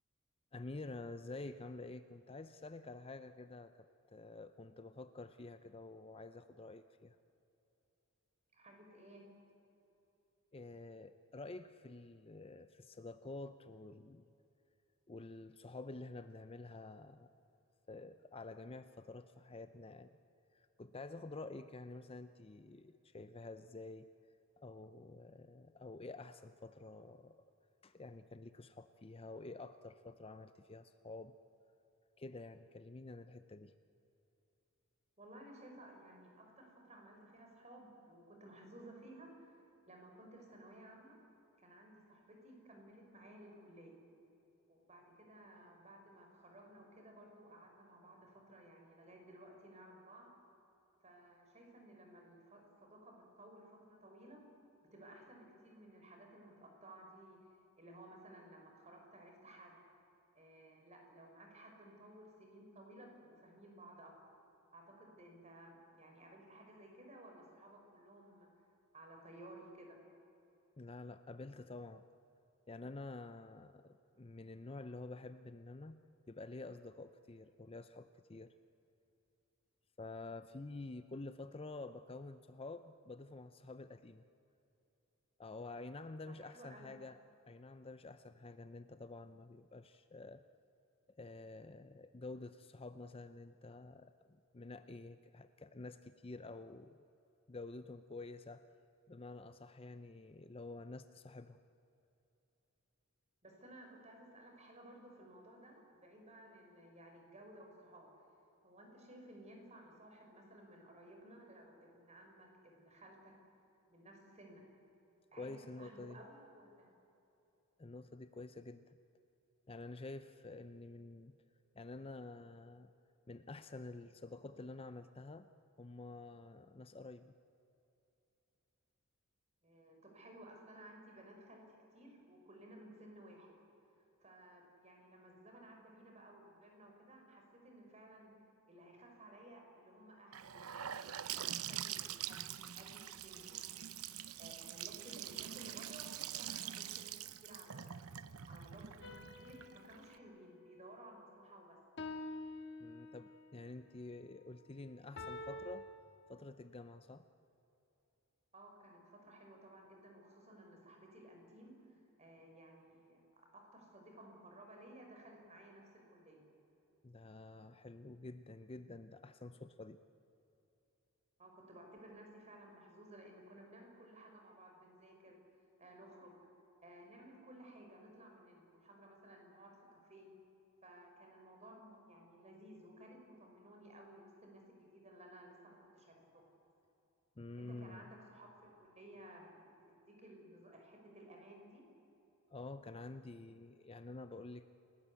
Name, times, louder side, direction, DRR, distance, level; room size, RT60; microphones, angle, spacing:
voice 1, 0.5-3.7 4.1-7.2 10.5-14.3 15.1-17.3 17.9-20.1 20.5-24.1 24.6-27.4 27.8-31.4 32.2-33.7 70.8-72.0 72.7-76.0 76.3-78.5 80.0-84.2 85.4-87.2 87.5-90.4 91.2-97.1 97.5-98.7 99.1-101.6 115.4-116.2 117.8-119.0 119.7-121.4 121.8-122.9 123.3-125.5 125.8-127.4 152.8-155.9 156.3-157.3 167.0-170.0 187.4-188.0 192.5-194.6, left 2 dB, 25° left, 11 dB, 0.6 m, -49 dB
voice 2, 8.5-9.2 35.2-39.6 39.9-41.2 41.6-44.0 44.7-50.3 51.0-54.4 54.8-57.4 57.8-59.8 60.3-64.1 64.7-68.5 68.9-70.0 86.4-86.9 103.4-108.1 108.6-113.3 113.9-114.6 115.3-116.9 129.6-131.6 131.9-133.6 134.2-138.3 138.6-143.7 144.4-148.0 148.4-151.8 158.5-166.4 171.4-175.4 175.8-176.4 176.8-180.3 180.8-186.5 187.6-189.7 190.1-191.8, right 1 dB, 30° right, 2 dB, 5.1 m, -57 dB
Gurgling / Sink (filling or washing) / Bathtub (filling or washing), 140.3-150.2, right 10 dB, 85° right, 0.7 m, -45 dB
sound 1, 149.0-151.4 152.0-153.5 155.2-155.8, left 2 dB, 55° left, 1.8 m, -48 dB
29.0 x 18.5 x 8.3 m, 2.9 s
head